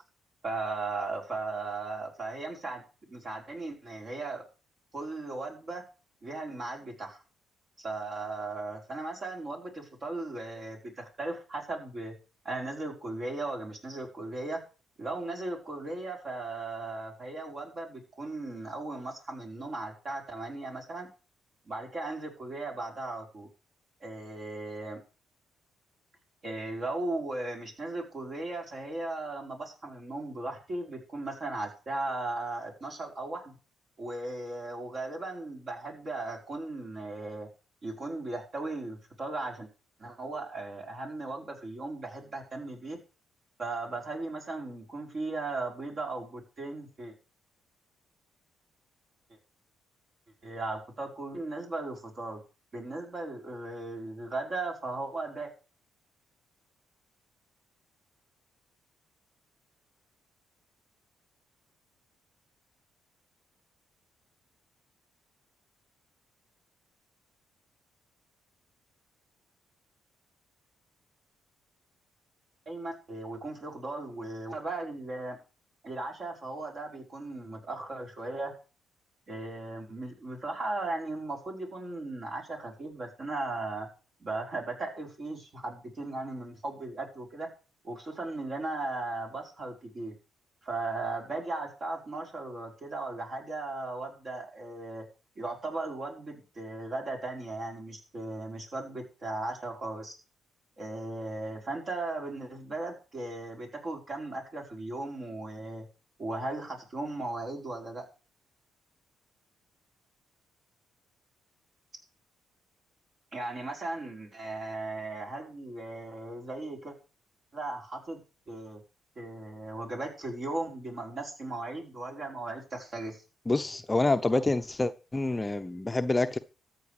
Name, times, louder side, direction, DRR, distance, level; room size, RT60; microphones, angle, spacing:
voice 1, 0.4-2.8 3.1-4.4 4.9-5.8 6.2-7.2 7.8-12.1 12.4-14.6 15.0-21.1 21.7-23.5 24.0-25.0 26.4-33.5 34.0-37.5 37.8-39.7 40.0-43.0 43.6-47.1 50.4-52.4 52.7-55.5 72.6-75.4 75.8-78.5 79.3-83.9 84.2-87.5 87.8-90.1 90.6-95.0 95.3-100.1 100.8-105.8 106.2-108.0 113.3-116.9 117.5-118.2 118.5-118.8 119.1-123.2, right 2 dB, 45° right, 1 dB, 5.0 m, -37 dB
voice 2, 123.5-126.4, left 2 dB, 20° left, 8 dB, 0.8 m, -27 dB
13.5 x 8.0 x 5.0 m, 0.33 s
cardioid pair, 90°, 0 cm